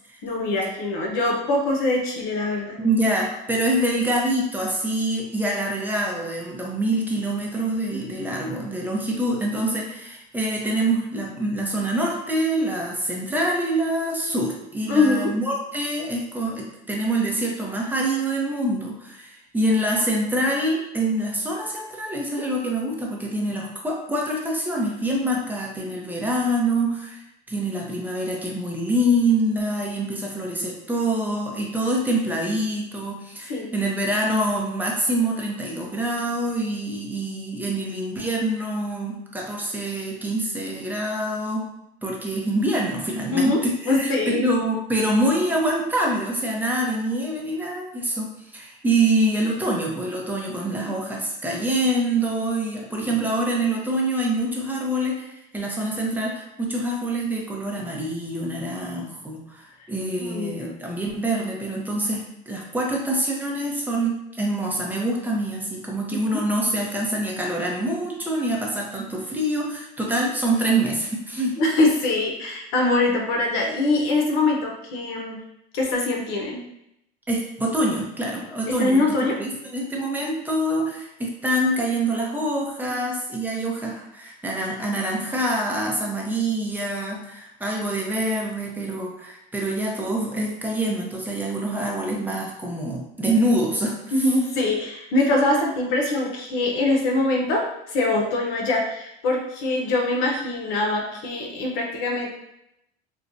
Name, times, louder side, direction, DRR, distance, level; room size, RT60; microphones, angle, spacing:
voice 1, 0.2-2.8 7.9-8.0 14.9-15.3 22.3-22.4 33.5-33.7 43.3-43.6 43.9-44.4 50.8-50.9 60.2-60.7 66.1-66.4 71.6-75.4 75.7-76.6 78.7-79.4 94.1-102.3, left 2 dB, 75° left, 0 dB, 0.8 m, -23 dB
voice 2, 2.8-41.6 42.0-71.5 77.3-79.1 79.4-93.9, right 1 dB, 10° right, -2 dB, 0.7 m, -25 dB
4.2 x 2.3 x 2.6 m, 0.82 s
cardioid pair, 120°, 20 cm